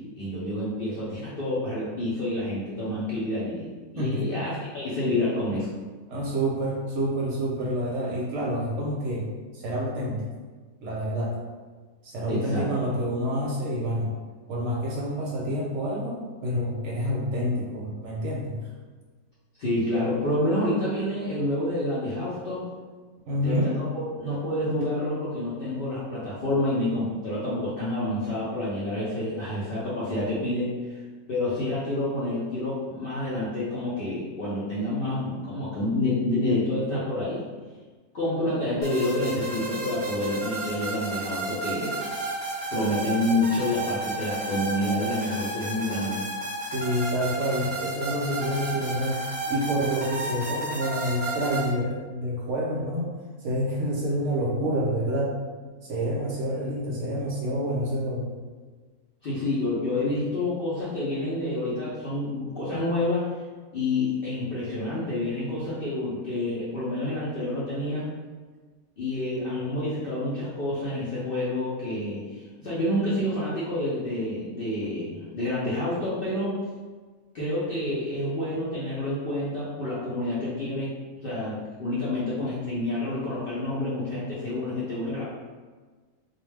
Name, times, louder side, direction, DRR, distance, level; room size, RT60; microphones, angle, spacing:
voice 1, 0.2-5.7 8.5-8.6 12.3-12.9 19.6-22.7 23.4-31.0 31.3-37.4 38.1-42.0 42.7-46.2 59.2-63.3 63.7-68.1 69.0-76.6 77.3-80.9 81.2-85.2, left 1 dB, 60° left, -9 dB, 0.6 m, -28 dB
voice 2, 4.0-4.3 6.1-9.3 9.5-10.3 10.8-11.4 12.0-14.1 14.5-18.6 23.2-23.7 46.7-49.2 49.5-53.1 53.4-55.3 55.8-58.3, equal, 65° right, -5 dB, 0.8 m, -28 dB
sound 1, 38.8-51.7, right 2 dB, 15° left, 0.8 m, -32 dB
2.4 x 2.2 x 3.2 m, 1.4 s
omnidirectional pair, 1.5 m